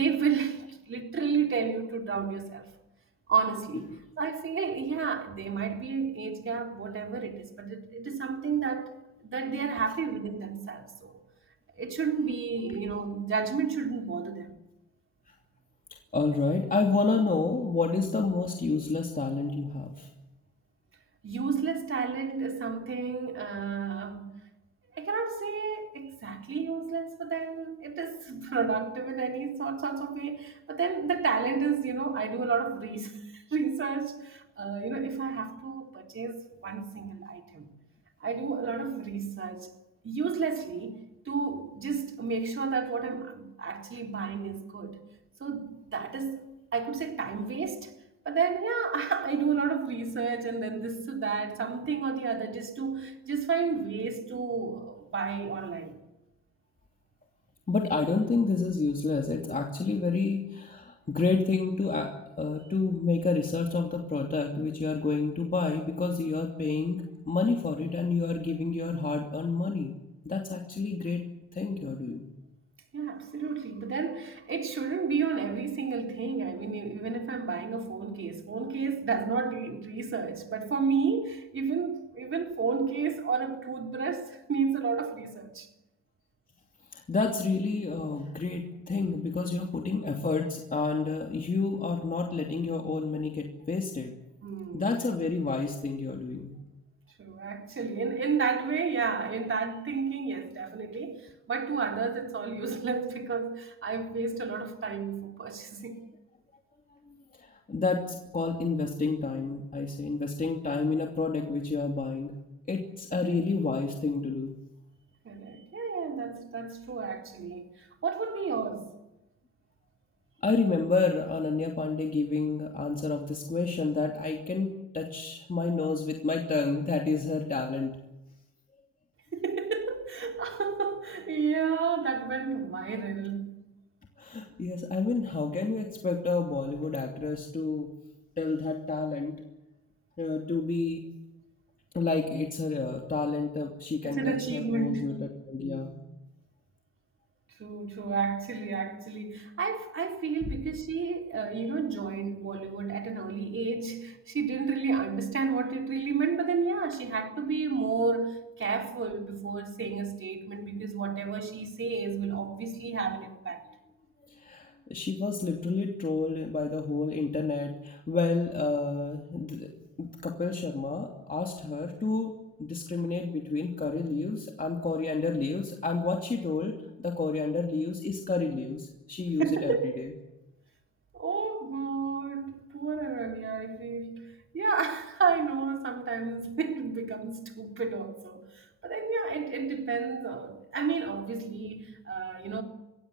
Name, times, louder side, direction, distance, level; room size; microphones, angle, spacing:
voice 1, 0.0-2.7 3.3-3.9 4.2-8.9 9.2-11.2 11.8-14.5 21.2-24.3 24.9-37.7 38.2-39.7 40.0-45.0 45.4-47.9 48.3-56.0 72.9-85.7 94.4-94.9 97.2-101.2 101.5-106.0 113.1-113.4 115.2-118.9 129.3-133.6 144.0-145.1 147.6-163.6 179.4-179.9 181.1-192.6, right 5 dB, 45° right, 4.0 m, -31 dB
voice 2, 16.1-20.1 57.7-69.9 70.2-71.2 71.5-72.3 86.9-94.1 94.7-96.6 107.3-112.3 112.7-114.6 120.4-128.0 134.2-137.9 138.4-139.3 140.2-141.0 141.9-146.0 150.4-150.5 164.3-169.7 170.0-180.1, left 4 dB, 25° left, 2.9 m, -30 dB
25.0 x 16.5 x 8.3 m
cardioid pair, 90°, 30 cm